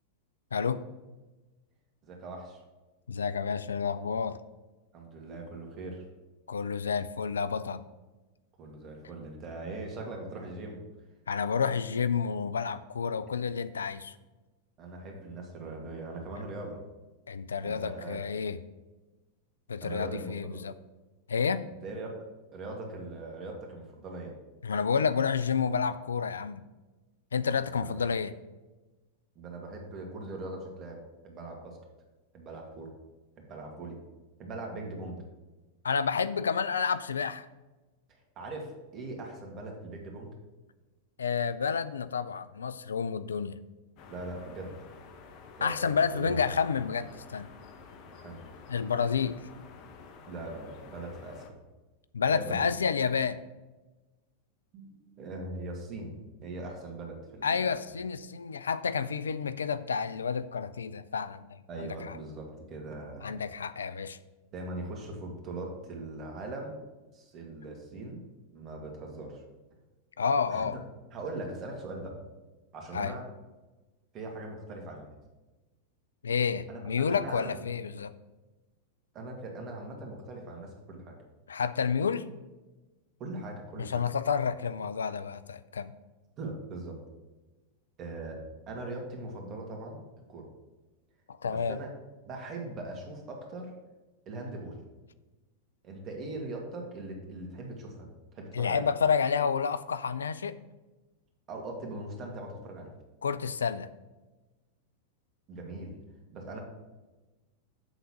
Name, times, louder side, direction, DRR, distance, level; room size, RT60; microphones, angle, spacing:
voice 1, 0.5-0.8 3.1-4.4 6.5-7.9 11.3-14.1 17.3-18.6 19.7-20.7 21.3-21.7 24.6-26.7 27.3-28.3 35.8-37.5 41.2-43.6 45.6-47.5 48.7-49.4 52.1-53.4 57.4-62.2 63.2-64.2 70.2-70.8 72.9-73.2 76.2-78.1 81.5-82.3 83.8-85.9 91.3-91.8 98.5-100.6 103.2-103.9, left 6 dB, 80° left, 14 dB, 0.3 m, -30 dB
voice 2, 2.0-2.6 4.9-6.0 8.6-10.8 14.8-16.8 17.6-18.2 19.8-20.6 21.8-22.2 22.5-24.3 27.7-27.9 29.4-31.8 32.3-32.9 33.4-34.0 34.4-35.2 38.4-40.3 44.1-44.8 45.6-46.4 48.1-48.4 50.3-51.4 52.3-52.7 54.7-56.1 56.4-57.8 61.7-63.3 64.5-66.8 67.1-68.2 68.5-69.4 70.5-70.7 71.1-72.1 72.7-73.2 74.1-75.1 76.7-76.8 77.1-77.7 79.1-81.2 83.2-84.0 86.4-87.0 88.0-90.0 90.3-90.5 91.5-91.9 92.2-93.7 94.3-94.8 95.8-98.1 98.3-98.9 101.5-102.9 105.5-106.0 106.3-106.6, right 2 dB, 35° right, 1 dB, 2.1 m, -40 dB
sound 1, 44.0-51.5, left 5 dB, 50° left, 0.9 m, -50 dB
8.0 x 3.9 x 6.5 m, 1.1 s
figure-of-eight pair, 95°, 0 cm